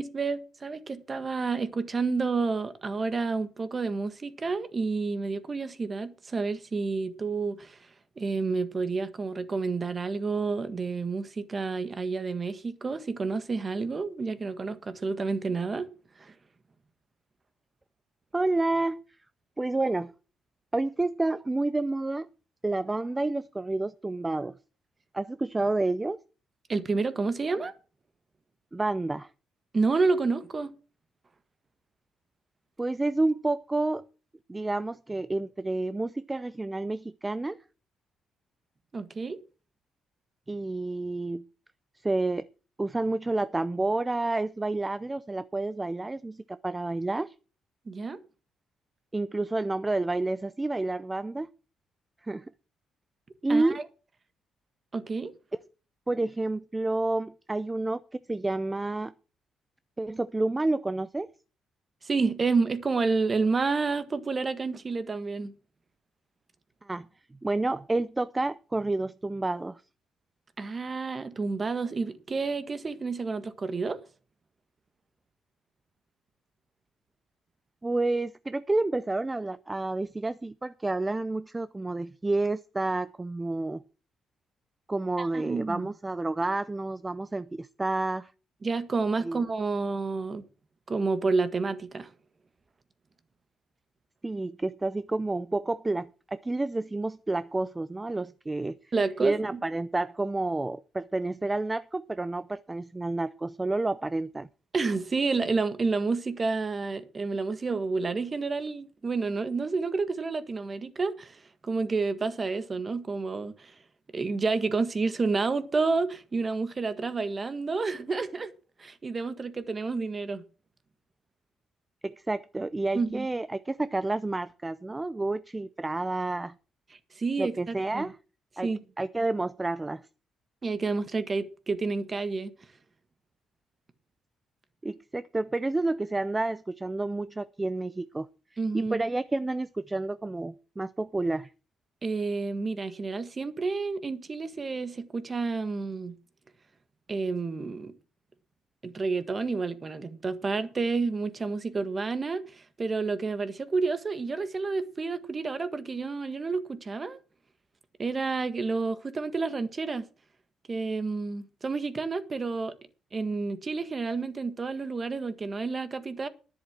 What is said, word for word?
Lisbeth, sabes que estaba escuchando ahora un poco de música y me dio curiosidad saber si tú eh, me podrías como recomendar algo de música allá de México, si conoces algo, ya que no conozco absolutamente nada. Hola, pues bueno, ahorita está muy de moda la banda y los corridos tumbados. ¿Has escuchado de ellos? ¿El primero cómo se llama? Banda. No, no lo conozco. Pues es un poco, digamos que entre música regional mexicana Ok. y se usan mucho la tambora, es bailable, o sea, la puedes bailar, es música para bailar. ¿Ya? Incluso el nombre del baile es así, bailar banda. Y Ay, ok. es, por ejemplo, hay uno que se llama Peso Pluma, ¿lo conoces? Sí, es, es como el, el más popular acá en Chile también. Ah, bueno, él toca corridos tumbados. Ah, tumbados. ¿Y qué, qué se diferencia con otros corridos? Pues creo que le empezaron a hablar, a decir así porque hablan mucho como de fiesta, como, como de vamos a drogarnos, vamos a enfiestar. Ya es como más eh, como, como por la temática. sí, que está así como un poco pla, aquí les decimos placosos, ¿no? A los que La quieren cosa. aparentar como pertenecer al narco, pero no pertenecen al narco, solo lo aparentan. Sí, en la, en la- en la música, en la música popular en general, bueno, no, no sé, no creo que solo en Latinoamérica, como que pasa eso, ¿no? Como eh, ya hay que conseguirse un auto y una mujer atrás bailando y demostrar que tenemos dinero. Exacto, y hay Ujú. que, hay que sacar las marcas, ¿no? Gucci, Prada, Sí, lo que exacto. sea, hay, Sí, hay que demostrarlas. y hay que demostrar que, hay, que tienen calle. Exacto, pero eso es lo que se anda escuchando mucho aquí en México. Y por Ujú. allá que andan escuchando como más popular. Eh, mira, en general siempre en Chile se, se escucha mm, em, reggaetón, igual, bueno, que en todas partes, mucha música urbana, pero lo que me pareció curioso, y yo recién lo de- fui a descubrir ahora porque yo, yo no lo escuchaba, era que lo, justamente las rancheras, que mm, son mexicanas, pero en Chile generalmente en todos los lugares donde no es la capital,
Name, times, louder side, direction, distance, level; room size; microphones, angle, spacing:
voice 1, 0.0-7.8 8.2-15.9 16.2-16.3 26.7-27.7 29.7-30.7 38.9-39.4 47.9-48.2 53.5-53.8 54.9-55.3 62.0-65.5 70.6-74.0 85.2-85.9 88.6-90.4 90.9-92.1 98.9-99.6 104.7-113.7 114.1-118.5 118.8-120.4 122.9-123.3 126.9-128.1 128.6-128.8 130.6-132.5 138.6-139.0 142.0-146.1 147.1-147.9 148.8-157.2 158.0-160.1 160.7-162.7 163.1-166.3, right 4 dB, 35° right, 1.5 m, -30 dB
voice 2, 18.3-19.0 19.6-20.1 20.7-22.3 22.6-24.6 25.1-26.2 28.7-29.3 32.8-34.0 34.5-37.6 40.5-41.4 42.0-42.5 42.8-47.3 49.1-51.5 52.2-52.4 53.4-53.8 56.1-58.0 58.3-59.1 60.0-61.3 66.8-67.1 67.4-69.8 77.8-83.8 84.9-88.3 89.2-89.4 94.2-98.9 99.2-104.5 122.0-126.5 127.4-128.1 128.6-128.7 129.0-130.0 134.8-138.3 138.7-141.5, right 2 dB, 15° right, 0.5 m, -29 dB
11.0 x 7.5 x 7.3 m
cardioid pair, 90°, 0 cm